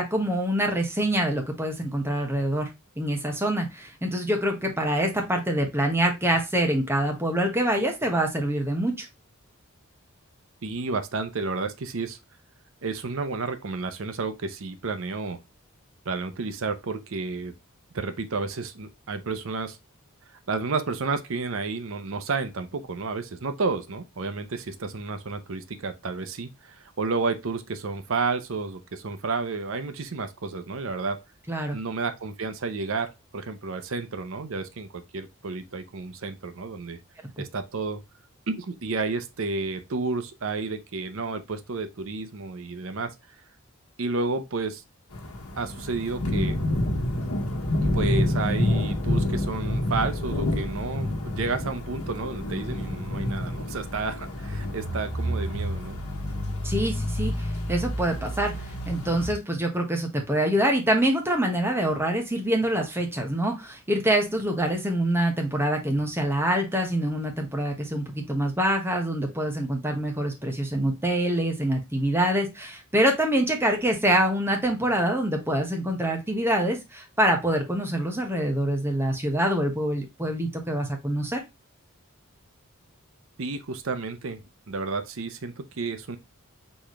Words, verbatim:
como una reseña de lo que puedes encontrar alrededor en esa zona. Entonces yo creo que para esta parte de planear qué hacer en cada pueblo al que vayas te va a servir de mucho. Sí, bastante, la verdad es que sí es, es una buena recomendación, es algo que sí planeo, planeo utilizar porque, te repito, a veces hay personas, las mismas personas que viven ahí no, no saben tampoco, ¿no? A veces, no todos, ¿no? Obviamente si estás en una zona turística tal vez sí, o luego hay tours que son falsos o que son fraude, hay muchísimas cosas, ¿no? Y la verdad, claro, no me da confianza llegar, por ejemplo, al centro, ¿no? Ya ves que en cualquier pueblito hay como un centro, ¿no? Donde está todo, y hay este tours, hay de que, no, el puesto de turismo y demás, y luego, pues, ha sucedido que, pues, hay tours que son falsos o que no, llegas a un punto, ¿no? Donde te dicen y no hay nada, ¿no? O sea, está, está como de miedo, ¿no? Sí, sí, sí, eso puede pasar. Entonces, pues yo creo que eso te puede ayudar. Y también otra manera de ahorrar es ir viendo las fechas, ¿no? Irte a estos lugares en una temporada que no sea la alta, sino en una temporada que sea un poquito más baja, donde puedes encontrar mejores precios en hoteles, en actividades, pero también checar que sea una temporada donde puedas encontrar actividades para poder conocer los alrededores de la ciudad o el puebl- pueblito que vas a conocer. Sí, justamente, de verdad sí, siento que es un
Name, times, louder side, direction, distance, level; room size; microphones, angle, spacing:
voice 1, 0.0-2.7 3.0-9.1 31.5-31.8 37.4-37.5 56.6-58.5 58.9-81.4, right 1 dB, 10° right, 1.1 m, -25 dB
voice 2, 10.6-12.2 12.8-15.4 16.0-17.5 17.9-19.8 20.5-31.2 31.7-37.0 37.4-38.0 38.5-43.1 44.0-44.8 45.6-46.6 47.8-56.0 83.4-86.2, right 4 dB, 65° right, 0.7 m, -31 dB
sound 1, 45.1-59.3, left 1 dB, 90° left, 1.1 m, -28 dB
4.3 x 3.4 x 3.0 m
head